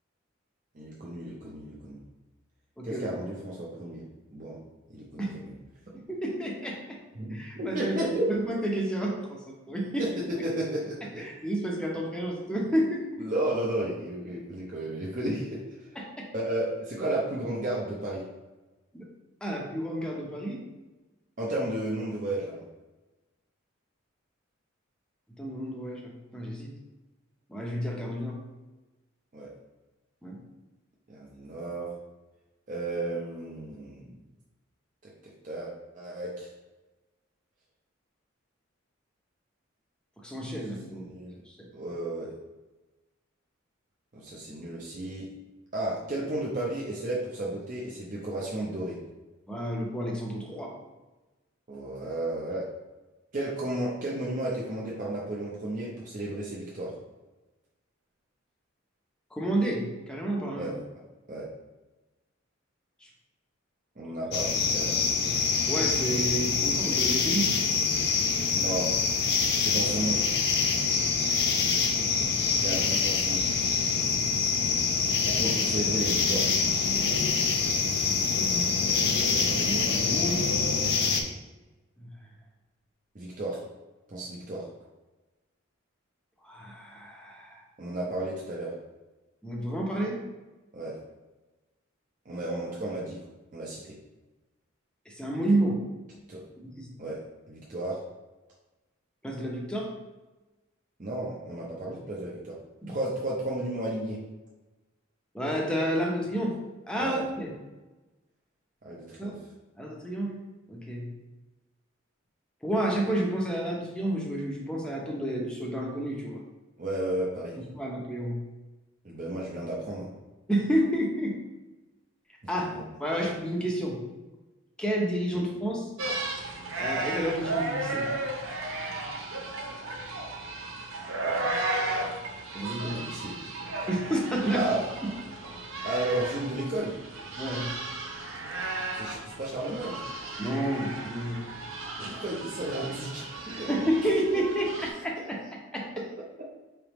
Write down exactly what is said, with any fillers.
Il est connu, il est connu, il est connu. Ok, Qu'est-ce qui a rendu François premier? Bon, il est connu quand même. vas-y, vas-y, pose tes questions. François, oui. C'est juste parce qu'il y a ton prénom, c'est tout. Non, non, non, il, il est connu quand même, il est connu. Euh, euh, c'est quoi la plus grande gare de Paris? Ah, la plus grande gare de Paris? En termes de nombre de voyageurs. Attends, le nom de voyage. Attends, j'hésite. Ouais, je vais dire Gare du Nord. Ouais, Ouais. Gare du Nord. Euh, tac, tac, tac. Faut que ça Ça, enchaîne. c'est nul. Ouais, ouais, ouais. Non, ça, c'est nul aussi. Ah, quel pont de Paris est célèbre pour sa beauté et ses décorations dorées? Ouais, le pont Alexandre trois. Ouais, ouais. Quel, comment- quel monument a été commandé par Napoléon Ier pour célébrer ses victoires? Commandé, carrément par Ouais, un. ouais. On n'en a pas un carrément. Ouais, c'est Concorde, le pays. Non, c'est dans son nom. Il y a un truc dans son nom. Pourquoi pour célébrer les victoires? Victoire. Pense victoire. On en a parlé tout à l'heure. On peut en parler? Ouais. On a, en tout cas, on l'a dit. On l'a cité. Et c'est un monument. Victoire. Ouais. Victoire. Place de la Victoire? Non, on n'a pas parlé de place de la victoire. Trois, trois, trois monuments alignés. Ouais, t'as l'Arc de Triomphe. Ah, Ouais. ok. Arc de Ça, triomphe. Arc de Triomphe? Ok. Pour moi, à chaque fois que je pense à l'Arc de Triomphe, je, je- je pense à la tour de- du soldat inconnu, tu vois. Ouais, ouais, ouais, pareil. Je pense pas à Napoléon. Ben, moi, je viens d'apprendre. Je viens Ah, d'apprendre. ouais, ouais, je te pose une question. Quel dirigeant de France euh, est à l'origine du lycée? Vas-y, comment ici? Ah, alors, je de l'école. Ouais. C'est c'est pas Charlemagne. Non. Pourquoi il dit ça là?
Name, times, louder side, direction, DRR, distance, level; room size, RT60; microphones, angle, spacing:
voice 1, 0.7-2.0 2.8-4.0 4.3-4.6 4.9-5.4 7.2-8.3 10.0-11.2 13.2-15.6 16.3-18.2 21.4-22.6 29.3-29.5 31.1-31.9 32.7-34.1 35.0-35.1 35.4-36.5 40.9-41.4 41.7-42.3 44.1-45.3 45.7-49.0 51.7-52.7 53.3-56.9 60.5-60.7 61.3-61.5 64.0-65.0 68.5-68.9 69.6-70.2 72.6-73.5 75.2-76.5 83.1-83.6 84.1-84.6 87.8-88.7 90.7-91.0 92.3-93.2 93.5-93.9 95.4-95.5 96.3-96.4 97.0-97.2 97.5-98.0 101.0-102.5 102.9-104.2 107.0-107.2 108.8-109.3 116.8-117.6 119.0-120.1 122.6-122.8 123.1-123.3 125.3-125.4 132.8-133.4 134.5-134.8 135.8-136.9 138.9-140.0 142.0-143.3 143.6-143.7, right 1 dB, 40° right, -5 dB, 0.6 m, -33 dB
voice 2, 5.9-7.0 7.3-7.9 8.3-10.1 11.2-13.3 16.0-16.3 18.9-19.1 19.4-20.6 25.4-26.7 27.5-28.4 30.2-30.4 40.2-41.0 41.5-41.7 49.5-50.8 59.3-60.7 65.7-67.5 71.9-72.1 79.5-80.5 86.4-87.6 89.4-90.2 95.2-95.7 96.6-96.9 99.2-99.9 102.8-103.0 105.3-106.6 106.9-107.5 109.2-109.3 109.8-110.4 110.7-111.1 112.6-116.4 117.6-118.4 120.5-121.4 122.5-124.0 124.8-125.9 126.8-128.1 132.5-133.0 133.9-134.7 135.0-135.1 137.4-137.7 140.4-141.4 143.5-145.9, right 1 dB, 5° left, -2 dB, 0.6 m, -30 dB
sound 1, 64.3-81.2, left 5 dB, 50° left, 0.5 m, -25 dB
sound 2, 126.0-144.9, right 2 dB, 75° right, 0.7 m, -34 dB
4.7 x 3.4 x 3.0 m, 1.1 s
head